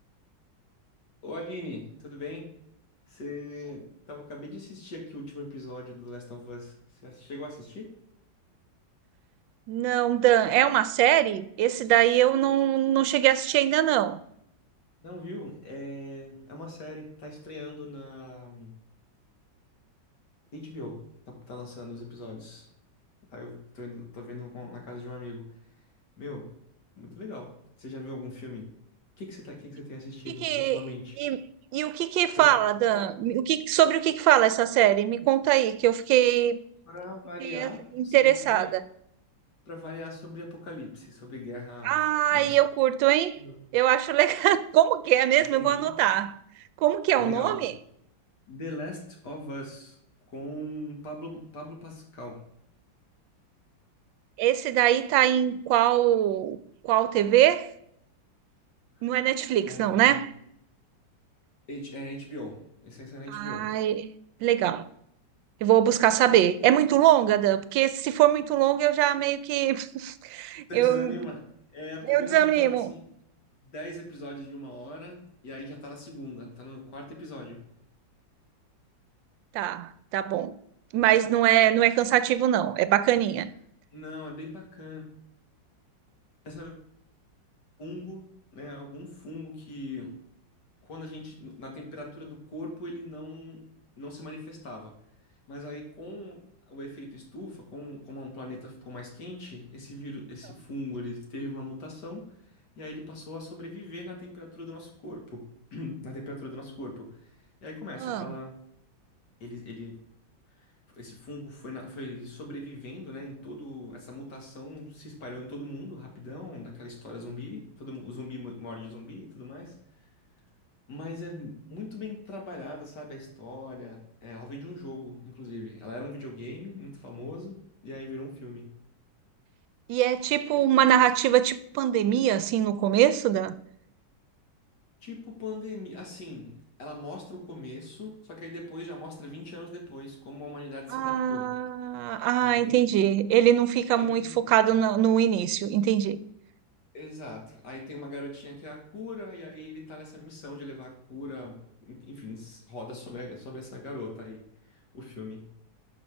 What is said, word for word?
Ô Aline, tudo bem? Você... Tava, acabei de assistir aqui o último episódio do Last of Us. Você chegou a assistir? Não, Dan, é uma série? Esse daí eu não, não cheguei a assistir ainda não. Não viu? É, é uma série, tá estreando na H B O. Tá, tá lançando os episódios. Aí eu tô, indo- tô vendo com- na casa de um amigo. Meu, muito legal. Você já viu algum filme? O que que você tá, o que que você tem Que assistido que, ultimamente? e, e o que que fala, Dan? O que, sobre o que que fala essa série? Me conta aí, que eu fiquei, Para fiquei variar sobre interessada. para variar sobre apocalipse, sobre guerra. Ai, eu curto, hein? Eu acho legal. Como que é mesmo? Eu vou anotar. Como que é o Legal. nome? The Last of Us com Pablo, Pablo Pascal. Esse daí tá em qual, qual T V? Não é Netflix, não, né? H- É H B O. Esse é na H B O. Ai, legal. Eu vou buscar saber. É muito longa, Dan? Porque se for muito longa, eu já meio que eu, Desanima. É, a eu primeira temporada, desanimo. assim, dez episódios de uma hora, e aí já tá na segunda, tá no quarto episódio. Tá, tá bom. Mas não é, não é cansativo, não. É bacaninha. Não, é bem bacana. É sobre fungo, né? Algum fungo que, quando a gente, na temperatura do corpo, ele não, não se manifestava. Mas aí, com o efeito estufa, como, como o planeta ficou mais quente, esse vírus, esse fungo, ele teve uma mutação, e aí ele passou a sobreviver na temperatura do nosso corpo. Na temperatura do nosso corpo. E aí começa Ah, aquela. Ele, ele, esse fungo foi, na- foi sobrevivendo, né? Em todo. Essa mutação se espalhou em todo mundo, rapidão, naquela história zumbi. Todo, mu- o zumbi morde zumbi e tudo mais. Mas é muito bem trabalhada, sabe? A história. É, ela veio de um jogo, inclusive. Ela era um videogame muito famoso, e aí virou um filme. e é tipo uma narrativa tipo pandemia, assim, no começo da. Tipo pandemia. Assim, ela mostra o começo, só que aí depois já mostra vinte anos depois, como a humanidade se adaptou. Ah, ah, Entendeu? entendi. Ele não fica muito Aí focado no, no início, entendi. exato. Aí tem uma garotinha que é a cura, e aí ele tá nessa missão de levar a cura, enfim, roda sobre, sobre essa garota aí, o filme.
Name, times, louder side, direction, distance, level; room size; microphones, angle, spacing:
voice 1, 1.2-2.5 3.1-7.9 15.0-18.8 20.5-22.7 23.3-25.4 26.2-26.5 27.0-27.5 27.8-28.7 29.2-31.2 32.3-32.5 32.9-33.1 36.9-38.7 39.7-42.0 42.3-42.5 43.4-43.6 45.4-46.0 47.2-47.7 48.5-50.0 50.3-52.4 59.7-60.2 61.7-63.7 70.7-71.4 71.7-73.0 73.6-77.7 83.9-85.0 86.4-86.7 87.8-90.1 90.8-93.7 94.0-94.9 95.5-96.4 96.7-102.3 102.8-107.2 107.6-108.6 109.4-110.0 110.6-110.7 110.9-119.8 120.9-128.8 135.0-136.5 136.8-141.5 142.4-142.8 143.9-144.4 146.9-154.4 154.7-155.4, left 1 dB, 60° left, 2.3 m, -40 dB
voice 2, 9.7-14.2 30.4-30.8 31.2-31.4 31.7-36.6 37.4-38.8 41.8-43.3 43.7-46.4 46.8-47.7 54.4-56.6 56.8-57.7 59.0-60.3 63.3-64.0 64.4-64.8 65.6-71.3 72.1-72.9 79.5-80.5 80.9-83.5 108.0-108.3 129.9-133.5 140.9-146.2, right 12 dB, 75° right, 1.3 m, -23 dB
11.5 x 5.4 x 3.4 m
omnidirectional pair, 2.1 m